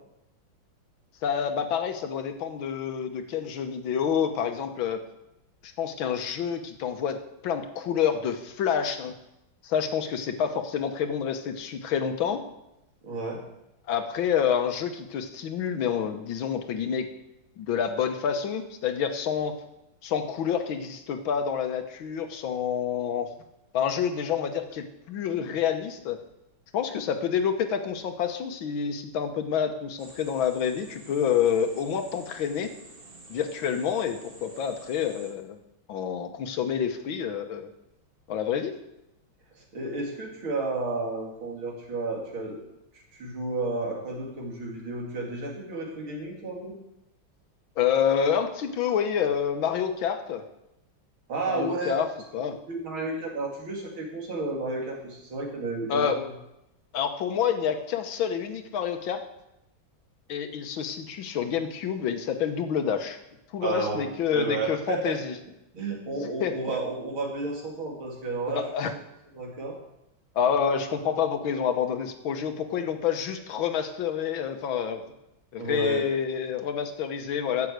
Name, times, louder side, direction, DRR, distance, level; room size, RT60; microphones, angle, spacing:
voice 1, 1.2-5.0 5.6-9.1 9.6-12.4 13.9-17.1 17.6-19.6 20.0-23.3 23.7-26.2 26.7-32.7 33.3-35.6 35.9-37.7 38.3-38.7 47.8-50.4 51.5-52.6 55.9-56.2 56.9-59.2 60.3-63.2 63.5-65.4 66.4-66.8 68.6-68.9 70.4-75.1 75.5-77.7, left 8 dB, 75° left, 8 dB, 1.8 m, -28 dB
voice 2, 13.0-13.4 39.6-42.6 43.1-46.7 51.3-52.0 52.7-56.2 63.6-65.2 65.7-68.7 69.3-69.8 75.6-76.0, right 3 dB, 85° right, -1 dB, 3.4 m, -32 dB
sound 1, 30.0-35.3, right 2 dB, 30° right, 1.6 m, -49 dB
11.0 x 7.3 x 7.9 m, 0.87 s
omnidirectional pair, 2.2 m